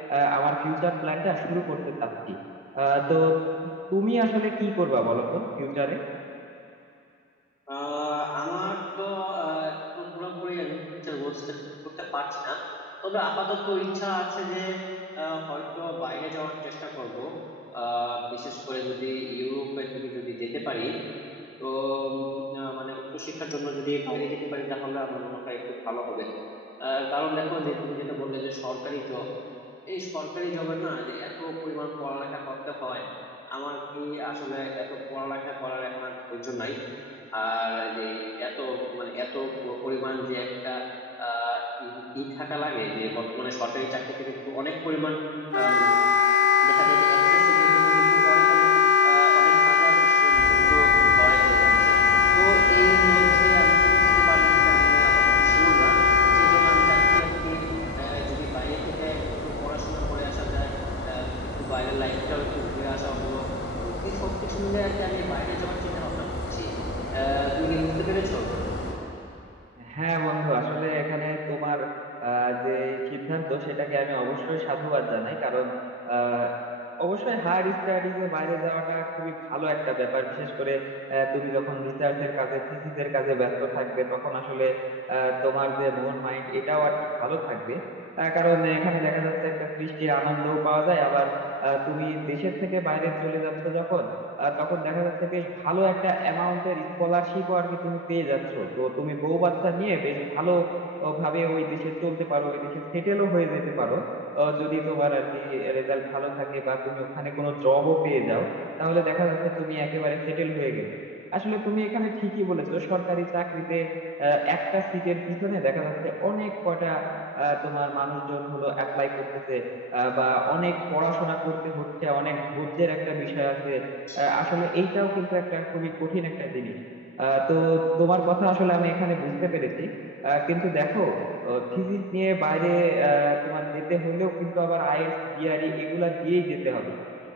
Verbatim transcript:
আহ, আমার ফিউচার প্ল্যানটা শুরু করতে চাচ্ছি। আহ, তো তুমি আসলে কি করবা বলো তো ফিউচারে? আহ আমার তো আহ, এখন পুরোপুরি আমি ফিউচার গোল সেট করতে পারছি না। তবে আপাতত ইচ্ছা আছে যে আহ, হয়তো বাইরে যাওয়ার চেষ্টা করব। আহ বিশেষ করে যদি ইউরোপের দিকে যদি যেতে পারি, তো উম, আহ, মানে উচ্চশিক্ষার জন্য যদি বাইরে যেতে পারি তাহলে আমার মনে হয় একটু ভালো হবে। আহ, কারণ দেখো যে তুমি যেটা বললে যে সরকারি জব, এই সরকারি জবের না যে এত পরিমাণ পড়ালেখা করতে হয়, আমার কি আসলে এত পড়ালেখা করার এখন আর ধৈর্য নাই। আর যে এত মানে এত প- পরিমাণ যে একটা আহ ই ই থাকা লাগে, যে বর্তমানে সরকারি চাকরিতে কিন্তু অনেক পরিমাণ আম, দেখা যায় যে একটা সিটের জন্য কিন্তু অনেক অনেক আহ, অনেক হাজার স্টুডেন্ট কিন্তু লড়াই করে যাচ্ছে। তো এই মধ্যে আমি কি টিকতে পারবো কিনা আমি আপাতত শিওর না। সেজন্য আমি চাচ্ছি আর কি আহ, যদি বাইরে থেকে একটু পড়াশোনা করে আসা যায়, আহ, একটু বাইরের লাইফটাও একটু ঘুরে আসা হলো। তো এই সবকিছু মিলে আর কি আমি বাইরে যাওয়ার চিন্তা ভাবনা করছি। আহ তুমি কি বুঝতে পেরেছো? হ্যাঁ বন্ধু, আসলে এখানে তোমার আহ, যে সিদ্ধান্ত সেটাকে আমি অবশ্যই সাধুবাদ জানাই। কারণ আহ, অবশ্যই হায়ার স্টাডিজে বাইরে যাওয়াটা খুবই ভালো একটা ব্যাপার। বিশেষ করে আহ, তুমি যখন রিসার্চের কাজে থিসিসের কাজে ব্যস্ত থাকবে তখন আসলে আহ, তোমার যে মন মাইন্ড এটাও আর কি ভালো থাকবে। আহ, কারণ এখানে দেখা যাচ্ছে একটা সৃষ্টির আনন্দও পাওয়া যায়। আবার আহ, তুমি দেশের থেকে বাইরে চলে যাচ্ছ যখন, আহ, তখন দেখা যাচ্ছে বেশ ভালো একটা অ্যামাউন্টের স্কলারশিপও আর কি তুমি পেয়ে যাচ্ছ। তো তুমি বউ বাচ্চা নিয়ে বেশ ভালো ও ভাবে ওই দেশে চলতে পারো, ওই দেশে সেটেলও হয়ে যেতে পারো। আহ, যদি তোমার আর কি রেজাল্ট ভালো থাকে বা তুমি ওখানে কোনো জবও পেয়ে যাও, তাহলে দেখা যাচ্ছে তুমি একেবারে সেটেল হয়ে গেলে। আসলে তুমি এখানে ঠিকই বলেছো, সরকারি চাকরিতে আহ, একটা সিটের পিছনে দেখা যাচ্ছে অনেক কয়টা আহ, তোমার মানুষজন হলো অ্যাপ্লাই করতেছে। আহ, বা অনেক পড়াশোনা করতে হচ্ছে, অনেক ধৈর্যের একটা বিষয় আছে। আহ, আসলে এইটাও কিন্তু একটা খুবই কঠিন একটা জিনিস। আহ, তো তোমার কথা আসলে আমি এখানে বুঝতে পেরেছি। আহ, কিন্তু দেখো, থিসিস নিয়ে বাইরে আহ, তোমার যেতে হলেও কিন্তু আবার আইএলটিএস, জিআরই এগুলা দিয়েই যেতে হবে।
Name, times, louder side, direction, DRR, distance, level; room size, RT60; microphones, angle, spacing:
voice 1, 0.1-2.4 2.7-3.4 3.9-6.0 69.8-71.9 72.2-75.7 76.1-76.6 77.0-80.8 81.1-84.8 85.1-87.8 88.2-91.3 91.6-94.1 94.4-100.7 101.0-104.0 104.3-108.5 108.8-111.0 111.3-113.9 114.2-117.0 117.3-119.7 119.9-123.8 124.2-126.8 127.2-129.9 130.2-131.2 131.4-137.0, right 2 dB, 40° right, 2 dB, 1.8 m, -26 dB
voice 2, 7.7-11.6 12.0-12.6 13.0-14.8 15.2-17.3 17.7-20.9 21.6-26.3 26.8-29.3 29.9-33.0 33.5-36.8 37.3-40.8 41.2-45.2 45.5-45.9 46.6-48.7 49.0-50.9 51.1-52.0 52.4-56.0 56.3-57.7 58.0-60.7 61.0-63.4 63.8-66.7 67.1-68.5 124.1-124.2, left 1 dB, 15° left, -3 dB, 4.6 m, -31 dB
Wind instrument woodwind instrument, 45.5-57.2, left 6 dB, 70° left, 1.2 m, -19 dB
sound 1, 50.3-68.9, left 1 dB, 85° left, 4.6 m, -32 dB
28.0 x 23.5 x 7.8 m, 2.6 s
head